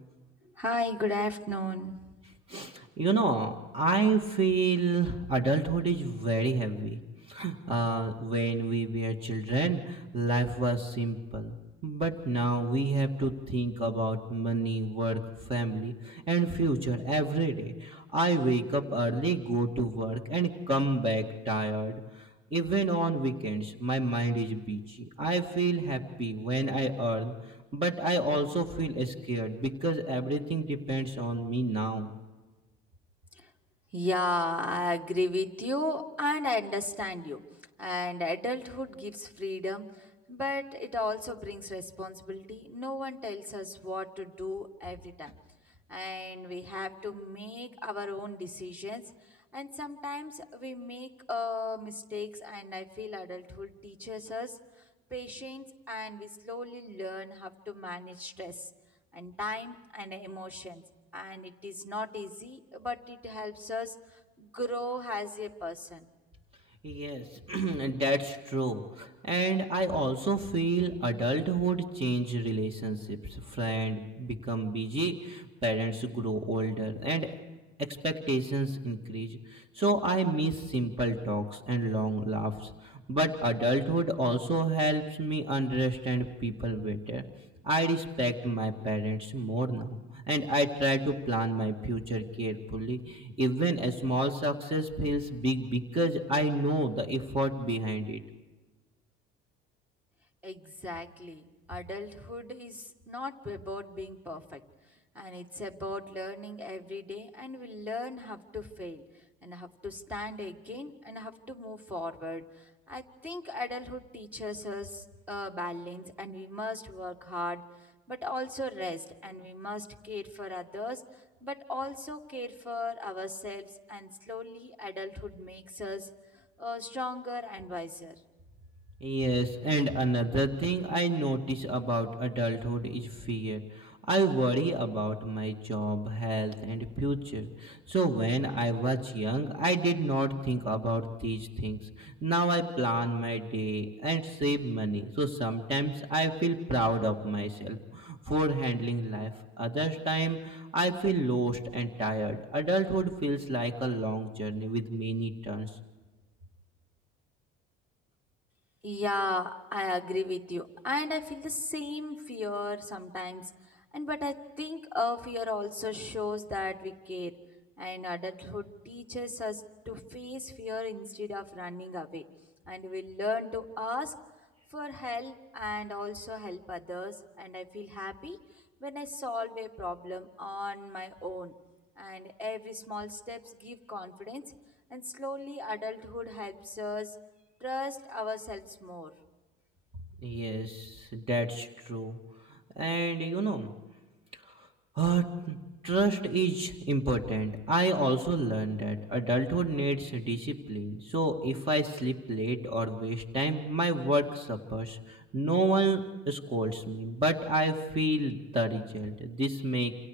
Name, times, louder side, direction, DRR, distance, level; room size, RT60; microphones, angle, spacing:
voice 1, 0.6-2.0 33.4-33.5 33.9-37.4 37.8-45.3 45.9-49.0 49.3-54.6 55.1-58.7 59.1-60.8 61.1-66.1 100.4-104.6 105.2-109.0 109.4-117.6 118.1-126.1 126.6-128.1 158.8-167.3 167.8-172.2 172.7-174.1 174.7-178.4 178.8-181.5 182.0-184.4 184.9-187.2 187.6-189.1, left 2 dB, 10° right, 7 dB, 1.9 m, -36 dB
voice 2, 2.5-7.0 7.3-11.5 11.8-15.2 15.5-27.3 27.7-32.1 66.8-77.3 78.0-87.2 87.6-98.2 129.0-149.3 149.6-155.7 190.2-192.2 192.5-193.7 194.6-194.7 195.0-195.6 195.8-206.0 206.3-209.9, right 2 dB, 25° right, 6 dB, 2.1 m, -29 dB
28.5 x 28.0 x 4.9 m, 1.2 s
cardioid pair, 150°, 21 cm